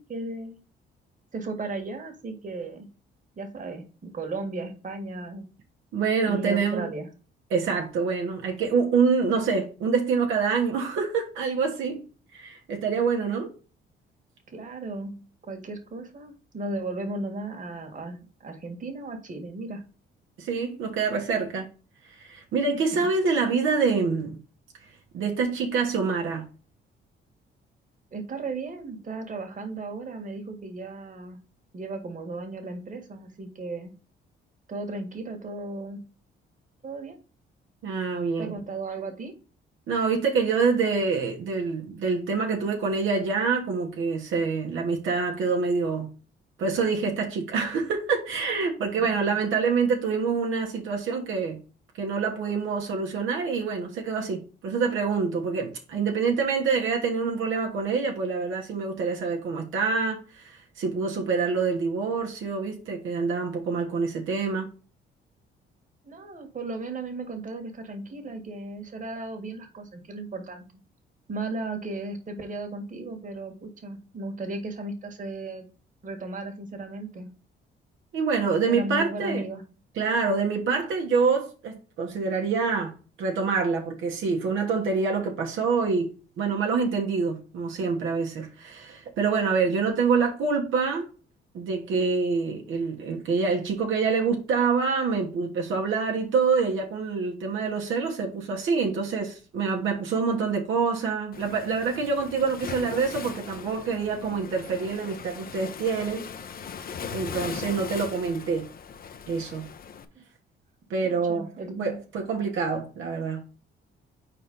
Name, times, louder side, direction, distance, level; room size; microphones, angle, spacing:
voice 1, 0.1-0.6 1.3-2.9 3.4-5.5 6.3-7.1 14.5-15.2 15.5-19.8 22.9-23.1 28.1-31.4 31.7-33.9 34.7-36.1 36.8-37.2 38.4-39.4 49.0-49.1 66.0-70.6 71.3-75.7 76.0-77.3 78.7-79.7 89.6-89.9 111.0-112.0, right 2 dB, 40° right, 1.8 m, -35 dB
voice 2, 5.9-6.9 7.5-12.0 12.3-13.5 20.4-21.7 22.2-24.4 25.1-26.4 37.8-38.5 39.9-46.1 46.6-51.6 52.0-64.7 78.1-79.5 80.0-82.9 83.2-91.1 91.5-106.2 107.1-108.6 109.3-109.7 110.9-111.5 111.8-113.4, right 5 dB, 80° right, 1.4 m, -26 dB
Waves surf, 101.3-110.0, left 7 dB, 50° left, 0.8 m, -39 dB
4.5 x 4.2 x 5.3 m
cardioid pair, 90°, 20 cm